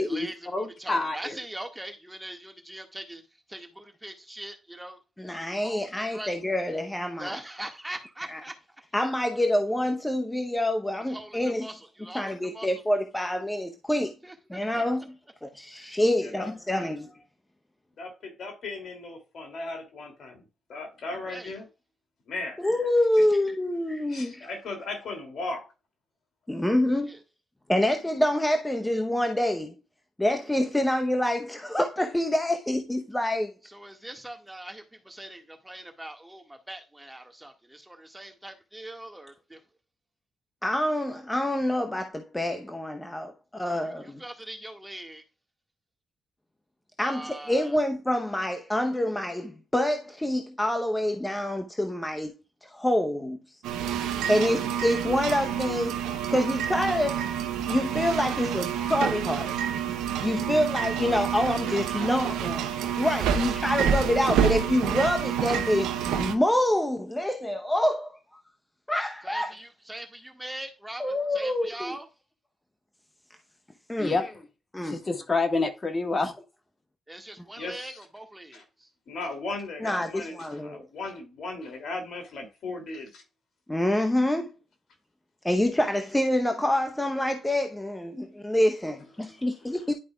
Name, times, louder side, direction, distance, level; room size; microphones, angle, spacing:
voice 1, 0.0-5.0 5.3-6.4 7.2-8.5 10.9-12.7 14.2-14.8 15.7-16.0 21.3-21.6 26.9-27.2 33.6-39.6 43.6-45.2 47.0-47.8 54.9-55.1 61.5-62.2 69.2-72.1 77.1-78.9, right 1 dB, 10° right, 1.7 m, -42 dB
voice 2, 0.5-1.3 74.0-74.4 74.8-76.3, left 3 dB, 35° left, 1.5 m, -28 dB
voice 3, 5.2-7.4 8.3-8.4 8.9-11.7 12.1-14.1 14.5-15.0 15.4-17.1 22.6-24.5 26.5-27.1 27.7-29.7 30.2-33.5 40.6-44.2 47.0-52.3 52.6-53.4 54.3-57.2 57.7-59.6 60.2-62.7 62.9-68.4 68.9-69.5 71.0-71.7 73.9-74.2 74.7-75.0 79.8-80.9 83.7-84.5 85.4-89.9, left 1 dB, 10° left, 0.8 m, -26 dB
voice 4, 16.2-16.9 18.0-21.7 22.3-22.6 23.1-23.2 24.1-25.7 77.6-78.0 78.5-78.6 79.1-83.2 89.2-89.3, left 3 dB, 65° left, 2.7 m, -37 dB
sound 1, 53.6-66.3, right 8 dB, 90° right, 0.8 m, -28 dB
11.0 x 5.0 x 2.3 m
supercardioid pair, 60°, 0 cm